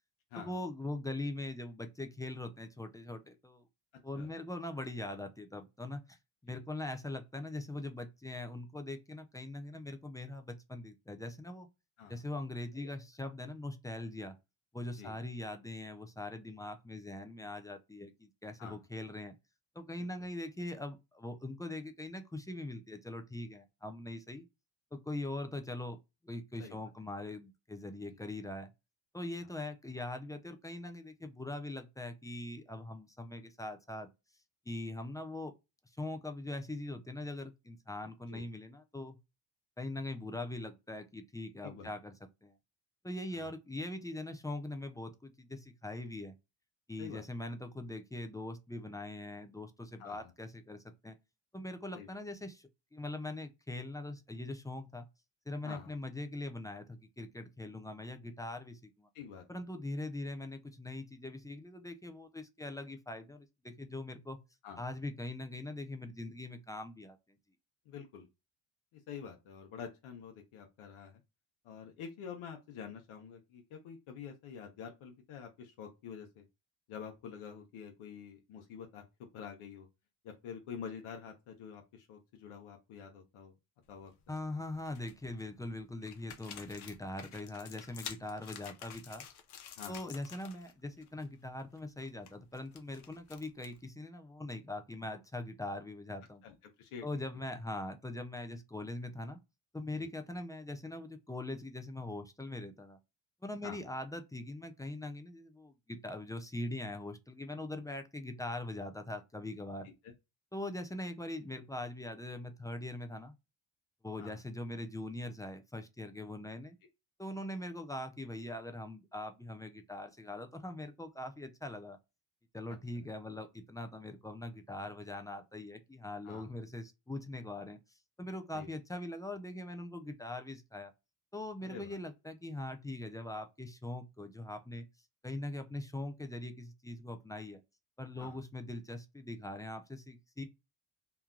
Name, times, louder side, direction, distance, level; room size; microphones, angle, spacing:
voice 1, 0.4-3.6 4.0-6.2 6.4-11.7 12.1-14.3 14.7-19.4 19.8-24.5 24.9-26.0 26.2-28.7 29.1-34.1 34.7-35.5 36.0-39.2 39.8-42.1 42.4-42.5 43.0-46.3 46.9-51.2 51.5-55.1 55.5-59.1 59.5-64.4 64.8-67.2 84.3-89.2 89.9-96.4 97.0-99.4 99.7-103.0 103.4-109.9 110.5-113.3 114.0-116.8 117.2-122.0 122.5-127.8 128.2-130.9 131.3-134.9 135.2-137.6 138.0-140.4, left 1 dB, 10° left, 0.3 m, -42 dB
voice 2, 50.0-50.3 51.9-52.1 55.6-56.0 59.1-59.4 64.6-65.0 67.9-68.3 68.9-71.2 71.6-76.4 76.9-79.0 79.3-79.9 80.2-83.5 83.9-84.1 89.8-90.0 96.4-97.4 100.0-100.1 103.6-103.8 109.8-110.1 114.2-114.4 122.9-123.1 126.2-126.5 128.5-128.7 131.6-132.0 138.2-138.4, left 7 dB, 80° left, 0.8 m, -48 dB
sound 1, 83.9-84.4 84.8-85.4 86.0-90.7 91.0-91.3 91.6-93.9, left 9 dB, 55° left, 0.7 m, -50 dB
3.1 x 2.2 x 2.3 m
cardioid pair, 85°, 49 cm